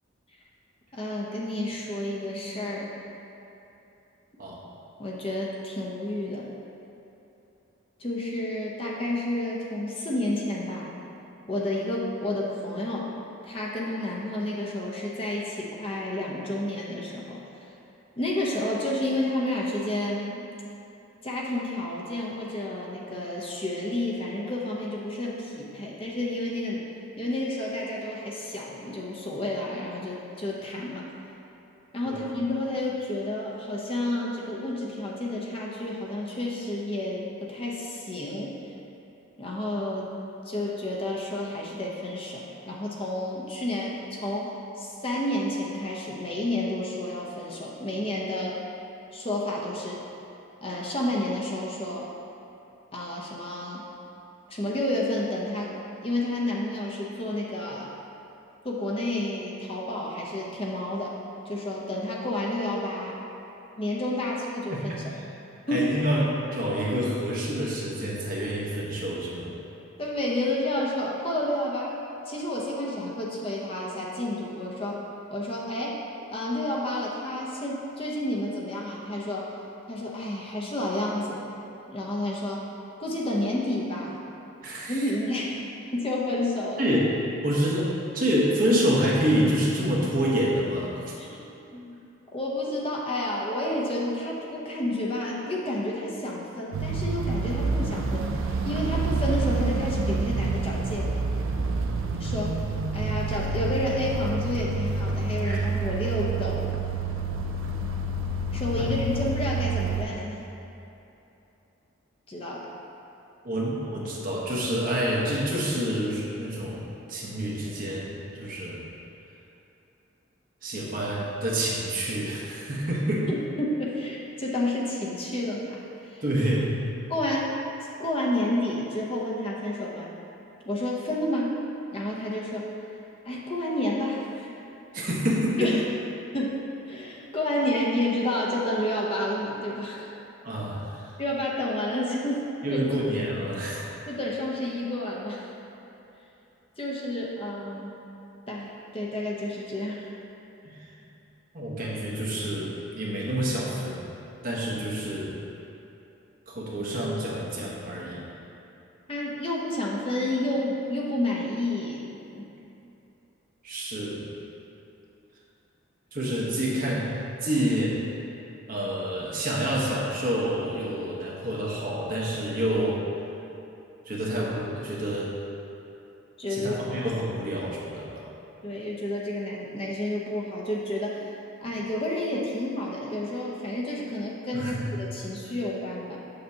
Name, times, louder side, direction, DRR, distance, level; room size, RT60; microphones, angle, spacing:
voice 1, 0.9-2.9 5.0-6.5 8.0-10.9 11.5-13.1 13.4-17.4 18.2-20.4 21.2-26.8 27.2-31.1 31.9-38.5 39.4-40.1 40.5-48.6 49.1-50.0 50.6-52.1 52.9-53.8 54.5-55.7 56.0-57.9 58.6-61.1 61.5-63.1 63.8-64.8 65.7-65.9 70.0-71.9 72.3-75.0 75.3-76.0 76.3-79.5 79.9-81.4 81.9-82.6 83.0-84.2 84.9-85.6 85.9-86.8 91.2-91.4 91.7-92.0 92.3-98.3 98.6-101.2 102.2-102.6 102.9-106.7 108.5-110.4 112.3-112.7 123.3-126.2 127.1-127.5 127.8-130.1 130.6-131.6 131.9-132.6 133.2-134.5 135.6-135.8 136.3-140.1 141.2-142.8 144.1-145.5 146.8-147.9 148.5-150.1 159.1-162.0 162.3-162.4 176.4-176.8 178.6-186.2, left 1 dB, 30° left, -3 dB, 0.7 m, -30 dB
voice 2, 64.7-65.2 65.7-66.2 66.5-69.5 84.6-85.1 86.8-87.1 87.4-91.1 105.5-105.6 108.8-108.9 113.4-118.8 120.6-123.3 126.2-126.7 134.9-135.8 140.4-141.1 142.6-143.9 150.6-150.9 151.5-154.1 154.4-155.3 156.5-158.3 163.6-164.3 166.1-168.0 168.7-173.0 174.1-175.3 176.5-178.2 184.5-184.9 185.4-185.5, equal, 45° right, -5 dB, 1.1 m, -28 dB
sound 1, 96.7-110.0, right 3 dB, 85° right, 0.4 m, -28 dB
6.8 x 6.5 x 2.8 m, 2.9 s
head